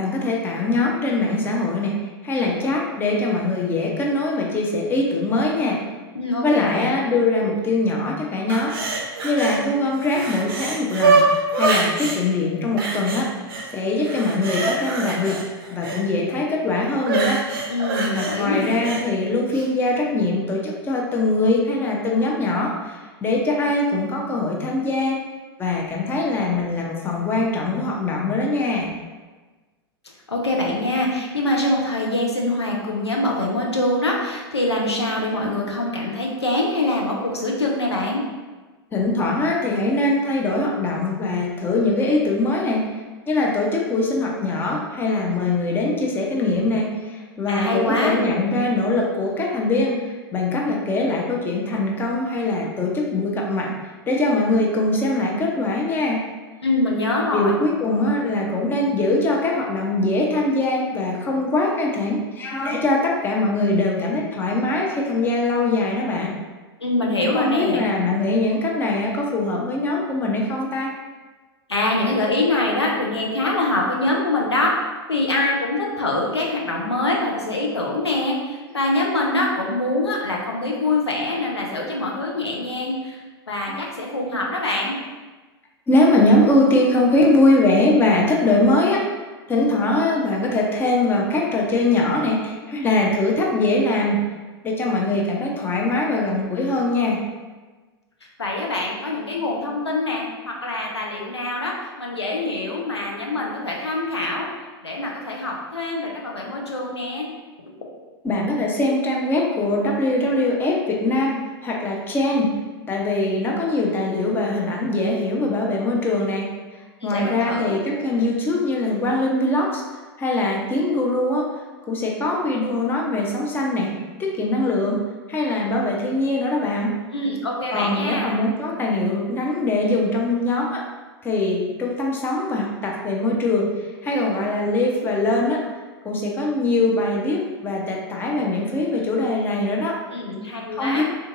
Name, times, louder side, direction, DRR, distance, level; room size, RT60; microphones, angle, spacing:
voice 1, 0.0-5.8 6.4-8.8 9.2-11.2 11.5-13.3 13.7-15.4 15.7-17.5 18.4-25.2 25.6-28.9 38.9-53.7 54.1-56.2 57.3-66.3 67.3-70.9 77.7-77.8 80.8-80.9 81.9-82.0 83.7-83.9 85.9-89.1 89.5-94.2 94.6-97.2 108.2-112.6 112.9-116.5 117.0-121.6 121.9-127.0 127.7-130.9 131.2-135.6 136.0-140.0 140.7-141.0, left 2 dB, 15° left, -1 dB, 0.5 m, -22 dB
voice 2, 6.1-7.0 17.7-18.8 30.3-38.2 47.5-48.2 56.6-57.6 66.8-67.8 71.7-74.7 75.1-85.0 98.4-104.5 104.8-107.3 117.0-117.8 127.1-128.4 140.1-141.0, left 2 dB, 85° left, -2 dB, 0.7 m, -24 dB
sound 1, 8.5-9.6 9.9-12.2 12.8-13.7 14.0-16.0 17.0-19.0 19.5-19.7, right 3 dB, 60° right, 0.5 m, -23 dB
3.6 x 2.5 x 2.6 m, 1.3 s
figure-of-eight pair, 100°, 14 cm